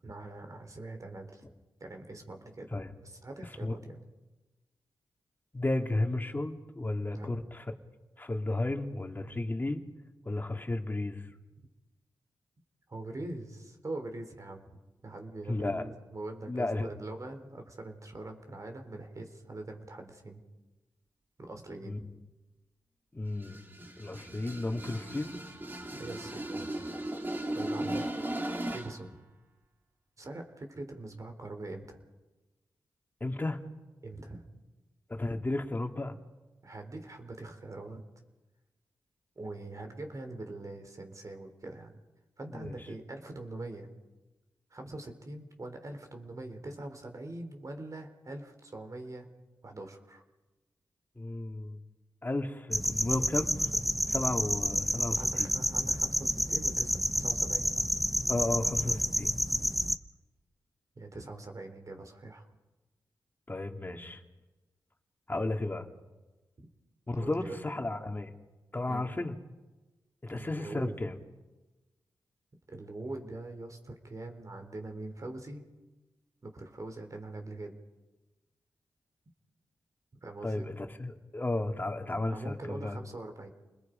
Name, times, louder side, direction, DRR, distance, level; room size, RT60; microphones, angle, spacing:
voice 1, 0.0-1.4 1.8-4.1 7.1-7.3 12.9-14.6 15.0-20.4 21.4-22.1 25.9-26.8 27.5-28.1 28.7-29.2 30.2-32.0 34.0-34.4 36.6-38.0 39.4-42.0 42.4-43.9 44.7-49.3 49.6-50.2 55.1-57.7 61.0-62.5 66.6-66.7 67.2-67.6 68.9-69.1 70.3-71.1 72.7-75.6 76.4-77.8 80.2-80.7 82.3-83.5, right 2 dB, 50° right, 6 dB, 3.8 m, -43 dB
voice 2, 5.5-7.6 8.2-9.8 10.3-11.2 15.5-15.8 16.5-16.9 21.8-22.0 23.1-23.6 24.0-25.3 27.8-27.9 33.2-33.6 35.1-36.1 42.5-42.7 51.2-51.8 52.2-53.7 54.1-55.5 58.3-59.3 63.5-64.2 65.3-65.9 67.1-68.3 68.7-69.3 70.2-71.1 80.4-83.0, left 2 dB, 25° left, 4 dB, 2.5 m, -33 dB
sound 1, 23.3-29.0, right 1 dB, 30° right, 3.9 m, -37 dB
sound 2, 52.7-60.0, equal, ahead, 1.0 m, -30 dB
29.5 x 21.0 x 5.2 m, 1.1 s
cardioid pair, 50°, 7 cm